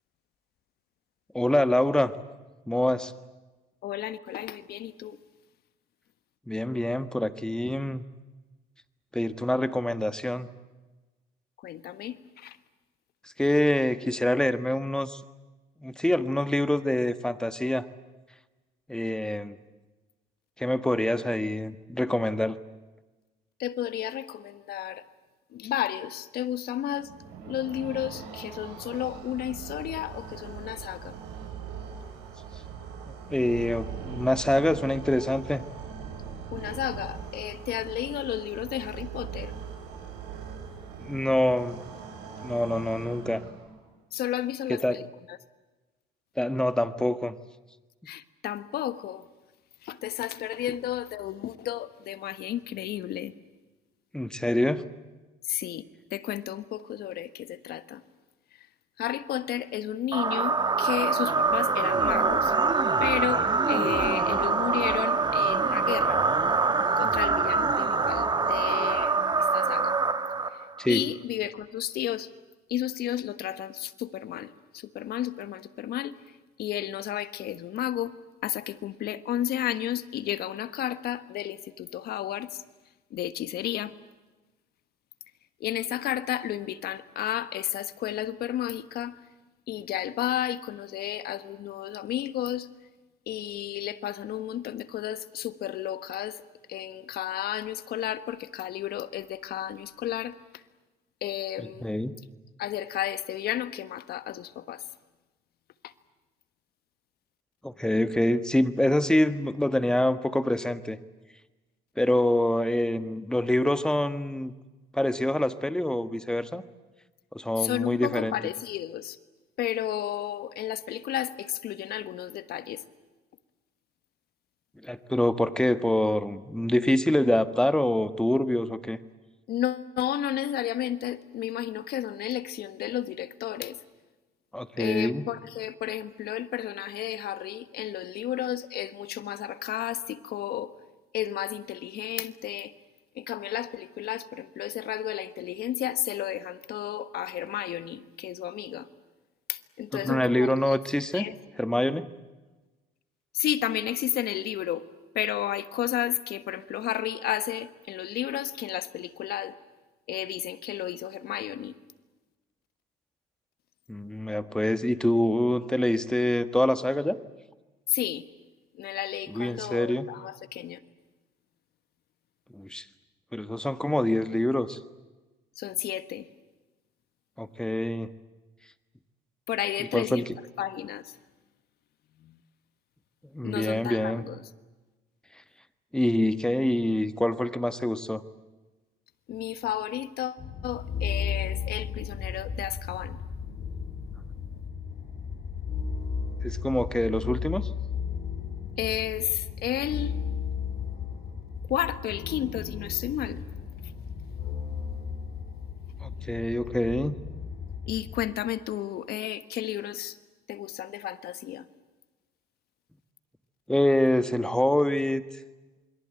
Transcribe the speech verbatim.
Hola Laura, ¿cómo vas? Hola Nicolai, muy bien. ¿Y tú? Bien, bien, por aquí mm, pedirte una recomendación. Cuéntame. Es que quisiera leerme unos, sí, algunos libros de fantasía. Eh, ¿Qué me podrías ahí recomendar? Te podría recomendar varios. ¿Te gustan más los libros que son solo una historia o que son una saga? Eh, una saga suena interesante. Una saga. Eh, ¿te has leído los libros de Harry Potter? No, no, no, no, nunca. ¿Solo has visto ¿Qué las tal? películas? Ta- No, tampoco. Tampoco. Te estás perdiendo de un mundo de magia increíble. ¿En serio? Sí, te cuento un poco sobre qué se trata. Harry Potter es un niño que sus papás eran magos, pero eh, ellos murieron en una guerra contra el villano principal de esta saga. Y Sí. vive con sus tíos, y sus tíos lo tratan súper mal, súper mal, súper mal, súper mal, y él no sabe que es un mago hasta que cumple once años y llega una carta del Instituto Hogwarts de hechicería. Y en esta carta lo invitan a esta escuela super mágica y ya él va y conoce a sus nuevos amigos y le pasan un montón de cosas súper locas en cada año escolar, porque cada libro es de cada año escolar, eh, Ok. acerca de este villano que mata a sus papás. Ok, ok. Sí, eso sí lo tenía un poco presente. Pero, eh, ¿los libros son parecidos a las pelis o viceversa? ¿O son Son muy un poco diferentes? parecidos, pero en las películas excluyen algunos detalles. Eh, ¿Pero por qué? ¿Por difíciles de adaptar o turbios o qué? No, no, no necesariamente, me imagino que son elección de los directores. Ok, Eh, porque, por ejemplo, el personaje de Harry en los libros es mucho más sarcástico, es más inteligente. En cambio, en las películas, por ejemplo, ese rasgo de la inteligencia se lo dejan todo a Hermione, que es su amiga. Entonces son ¿en el como libro no elecciones. existe Hermione? Sí, también existe en el libro, pero hay cosas que, por ejemplo, Harry hace en los libros que en las películas eh, dicen que lo hizo Hermione. Mm, ya pues, ¿y tú te leíste toda la saga ya? Sí, me la leí Uy, ¿en cuando serio? estaba más pequeña. Uy, pero esos son como diez libros. Son siete, Ok. por ahí de ¿Y cuál fue el que? trescientas páginas. No son Bien, tan bien. largos. ¿Y qué? ¿Y cuál fue el que más te gustó? Mi favorito es El prisionero de Azkaban. ¿Es como que de los últimos? Es el cuarto, el quinto, si no estoy mal. Ok, ok. Y cuéntame tú, eh, ¿qué libros te gustan de fantasía? Es El Hobbit,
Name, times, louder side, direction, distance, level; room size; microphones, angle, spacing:
voice 1, 1.3-2.1 2.7-3.1 6.5-8.0 9.1-10.5 13.2-15.2 15.8-17.9 18.9-19.6 20.6-22.6 33.3-35.6 41.0-41.8 42.4-43.4 44.7-44.9 46.4-47.4 54.1-54.9 70.8-71.0 101.8-102.2 107.6-111.0 112.0-114.5 114.9-116.6 117.3-118.3 124.8-129.0 134.5-135.3 149.9-151.3 151.6-152.1 163.9-167.2 169.3-170.1 172.5-172.8 173.3-174.8 177.4-178.1 179.9-180.2 183.3-184.2 185.9-188.2 196.4-197.7 206.0-207.1 213.7-215.2, left 1 dB, 5° left, 1.5 m, -26 dB
voice 2, 3.8-5.2 11.6-12.6 23.6-25.0 25.5-27.1 27.5-31.2 36.5-39.5 44.1-45.4 48.0-49.3 49.8-53.3 55.4-55.8 56.1-58.0 58.5-58.7 59.0-62.5 63.0-66.2 67.0-70.0 70.9-72.3 72.7-78.1 78.4-82.6 83.1-83.9 85.6-89.2 89.7-92.7 93.3-96.4 96.7-100.6 101.2-101.9 102.6-104.8 105.8-105.9 117.6-119.2 119.6-122.8 129.5-133.8 134.8-140.7 141.1-142.7 143.1-148.9 149.5-150.8 151.1-151.3 153.3-154.8 155.1-159.6 160.1-161.7 167.9-168.2 168.7-170.8 175.6-176.3 179.5-180.2 180.6-181.2 182.2-182.4 183.4-184.4 189.3-193.2 198.8-200.2 201.7-203.4 207.9-210.2 210.5-211.7, left 12 dB, 65° left, 1.5 m, -32 dB
sound 1, 26.9-43.9, right 6 dB, 90° right, 7.4 m, -41 dB
sound 2, 60.1-70.9, right 4 dB, 25° right, 2.1 m, -25 dB
sound 3, 190.4-208.3, left 6 dB, 45° left, 4.7 m, -35 dB
27.5 x 22.5 x 9.1 m
cardioid pair, 110°, 17 cm